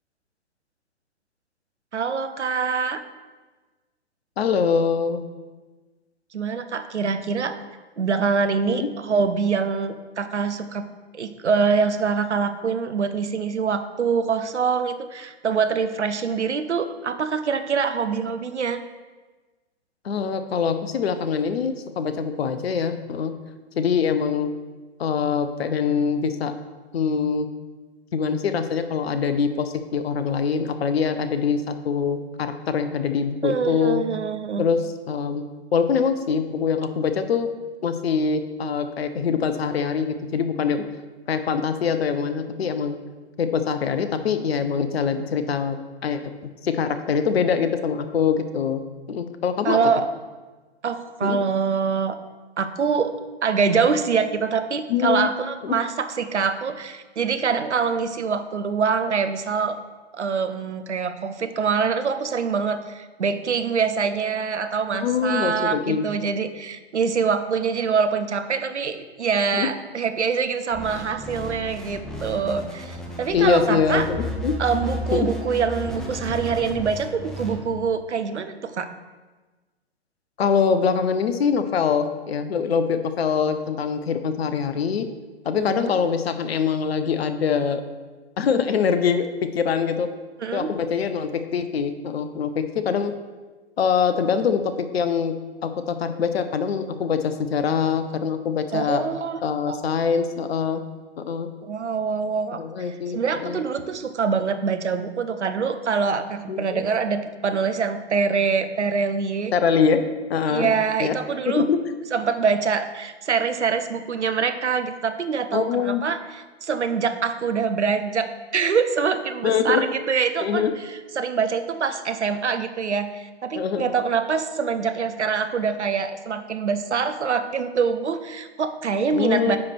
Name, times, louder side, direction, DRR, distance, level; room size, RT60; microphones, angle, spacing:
voice 1, 1.9-3.0 6.3-7.6 8.0-10.9 11.1-18.8 33.4-34.7 49.6-50.1 50.8-52.2 52.6-53.1 53.4-59.8 60.1-74.1 74.6-78.9 85.6-86.0 90.4-90.7 98.7-99.4 99.7-99.8 101.6-102.9 103.1-109.5 110.5-111.7 112.1-129.6, right 5 dB, 85° right, 9 dB, 0.7 m, -24 dB
voice 2, 4.4-5.2 8.7-8.9 20.0-23.3 23.8-24.5 25.0-26.5 26.9-27.5 28.1-34.0 34.6-35.4 35.7-37.5 37.8-40.8 41.3-43.0 43.4-45.8 46.0-46.2 46.6-48.8 49.1-49.8 51.2-51.4 54.9-55.3 55.6-55.8 64.9-66.1 69.5-69.7 73.3-74.6 75.1-75.3 80.4-85.1 85.4-87.8 88.4-90.1 90.5-93.1 93.8-95.4 95.6-99.0 99.4-100.8 101.2-101.5 102.5-103.6 106.5-106.8 109.5-110.0 110.3-110.7 111.0-111.2 111.4-111.8 115.5-116.0 119.4-119.8 120.4-120.7 123.5-123.8 129.1-129.6, left 6 dB, 65° left, 9 dB, 0.8 m, -23 dB
sound 1, 70.7-77.6, equal, ahead, 0.4 m, -33 dB
9.5 x 3.3 x 6.0 m, 1.3 s
figure-of-eight pair, 120°, 34 cm